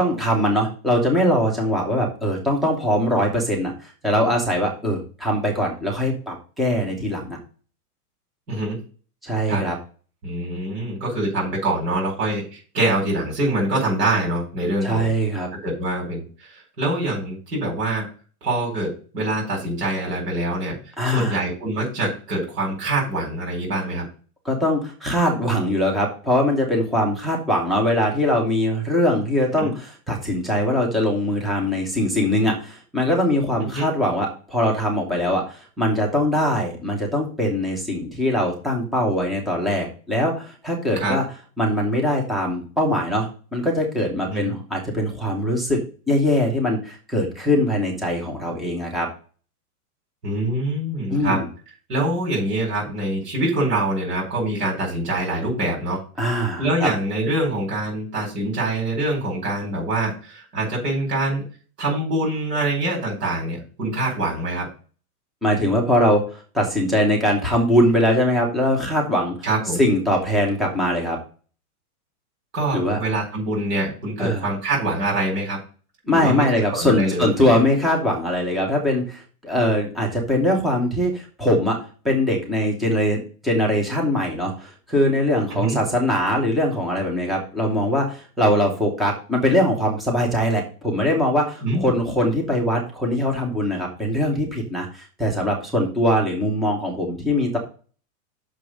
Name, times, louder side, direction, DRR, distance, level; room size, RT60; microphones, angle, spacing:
voice 1, 0.0-3.7 4.0-7.4 9.2-9.8 14.8-15.5 21.0-21.4 24.4-41.2 41.6-49.1 51.1-51.5 56.2-56.9 65.4-66.2 66.5-69.3 69.8-71.2 72.7-73.0 74.2-74.5 76.1-81.8 82.0-97.6, left 1 dB, ahead, -1 dB, 0.8 m, -22 dB
voice 2, 10.2-15.1 15.6-18.1 18.4-20.8 21.0-24.0 29.6-29.7 33.7-33.9 40.9-41.2 44.3-44.5 50.2-51.4 51.9-61.4 61.8-64.7 69.4-69.8 72.5-75.6 76.1-77.6 85.5-85.8 91.6-91.9, right 2 dB, 80° right, -3 dB, 4.7 m, -25 dB
6.3 x 5.3 x 6.3 m, 0.39 s
supercardioid pair, 165°, 47 cm